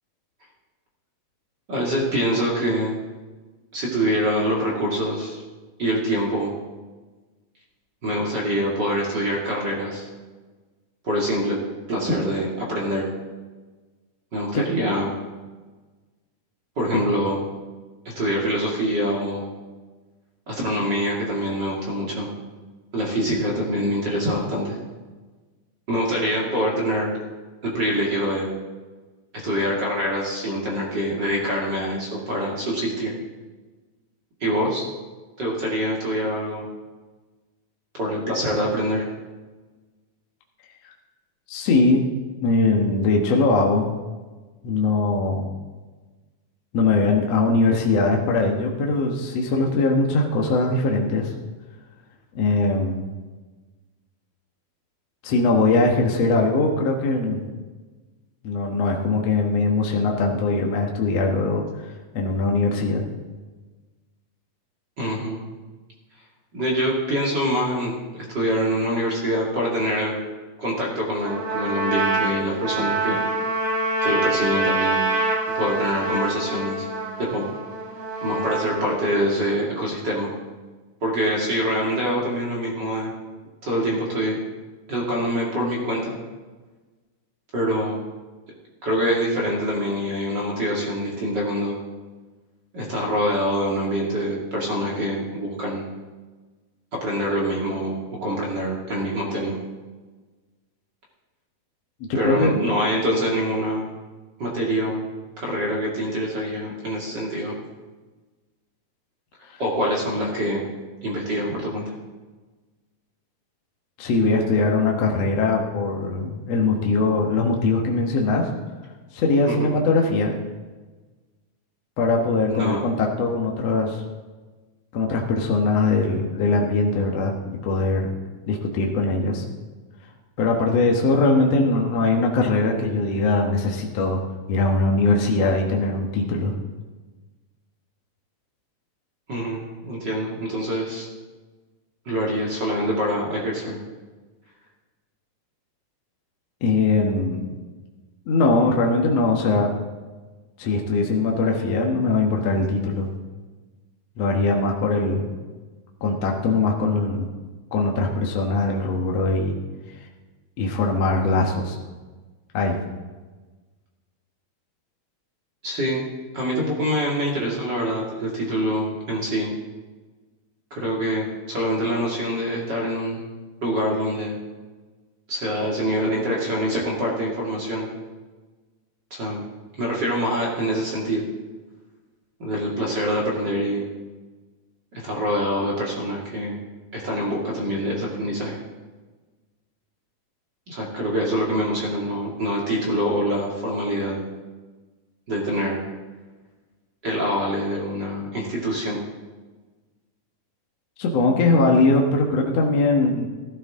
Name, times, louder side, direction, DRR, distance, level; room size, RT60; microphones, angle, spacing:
voice 1, 1.7-3.0 3.7-5.4 5.8-6.5 8.0-10.1 11.0-11.6 11.9-13.1 14.3-15.1 16.8-17.4 18.1-19.4 20.5-22.3 22.9-24.8 25.9-27.1 27.6-28.5 29.4-33.1 34.4-34.8 35.4-36.7 38.0-39.0 65.0-65.4 66.5-70.1 70.6-73.2 74.0-75.0 75.5-76.9 77.2-77.5 78.2-80.3 81.0-83.1 83.6-84.4 84.9-86.1 87.5-88.0 88.8-91.8 92.7-95.8 97.0-99.6 102.1-103.9 104.4-105.0 105.4-107.5 109.6-110.6 111.0-111.9 119.5-119.7 122.5-122.8 139.3-141.1 142.1-143.8 165.6-166.0 166.3-169.5 170.7-173.2 173.6-174.4 175.3-177.9 179.1-179.4 179.8-181.2 182.4-183.9 184.9-186.5 186.9-188.6 190.7-194.2 195.3-195.8 197.0-199.0, equal, 35° right, -3 dB, 2.5 m, -25 dB
voice 2, 41.5-42.1 42.4-43.9 44.6-45.5 46.7-51.3 52.4-53.1 55.2-57.5 58.4-63.0 102.1-102.5 109.5-109.6 114.0-118.5 119.1-120.4 122.0-124.0 124.9-127.3 127.6-128.1 128.5-129.4 130.4-134.2 134.5-136.5 146.6-147.5 148.3-149.7 150.6-153.1 154.2-155.3 156.0-157.3 157.7-159.6 160.6-161.8 162.5-162.8 201.0-203.3, left 3 dB, 60° left, 0 dB, 2.0 m, -21 dB
Trumpet, 71.2-79.3, right 2 dB, 85° right, 4.4 m, -26 dB
16.0 x 13.0 x 3.7 m, 1.3 s
omnidirectional pair, 4.1 m